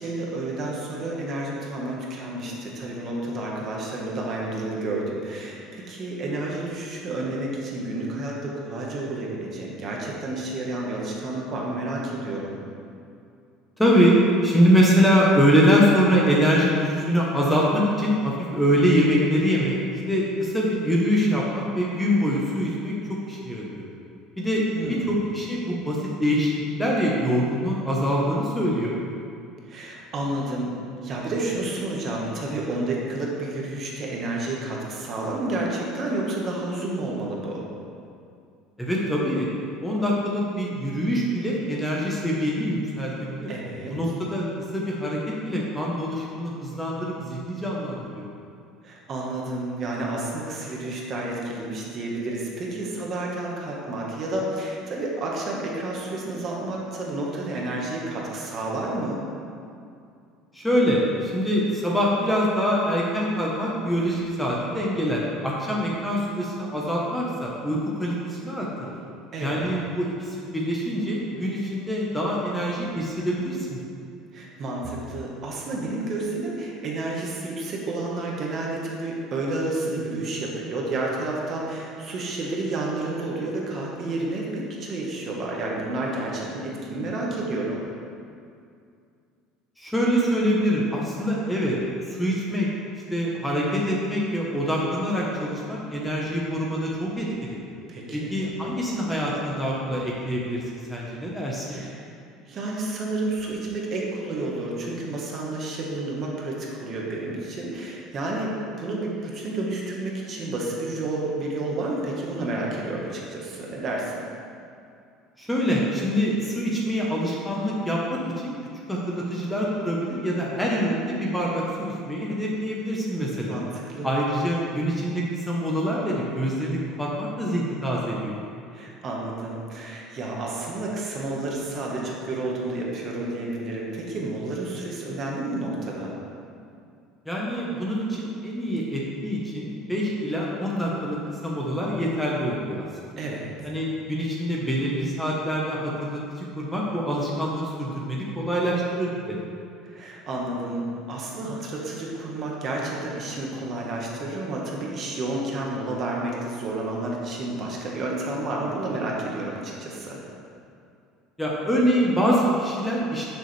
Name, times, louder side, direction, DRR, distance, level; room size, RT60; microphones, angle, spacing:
voice 1, 0.0-12.6 24.7-25.1 29.7-37.7 43.5-44.0 48.8-59.2 69.3-69.6 74.3-87.9 97.9-98.4 101.7-102.0 102.5-114.2 123.5-124.1 128.7-136.2 143.2-143.5 149.8-160.2, right 2 dB, 35° right, -2 dB, 1.5 m, -30 dB
voice 2, 13.8-19.8 20.1-23.0 23.3-23.9 24.4-26.5 26.8-28.9 38.8-39.5 39.8-43.5 43.9-44.4 44.7-45.2 45.4-48.3 60.5-68.9 69.4-73.8 89.8-91.8 92.0-92.7 93.1-97.6 98.1-101.8 115.4-118.5 118.9-123.6 124.0-128.3 137.3-141.2 141.4-142.8 143.6-149.4 161.4-163.3, equal, 5° left, -4 dB, 1.1 m, -24 dB
11.0 x 6.8 x 3.4 m, 2.4 s
cardioid pair, 150°, 0 cm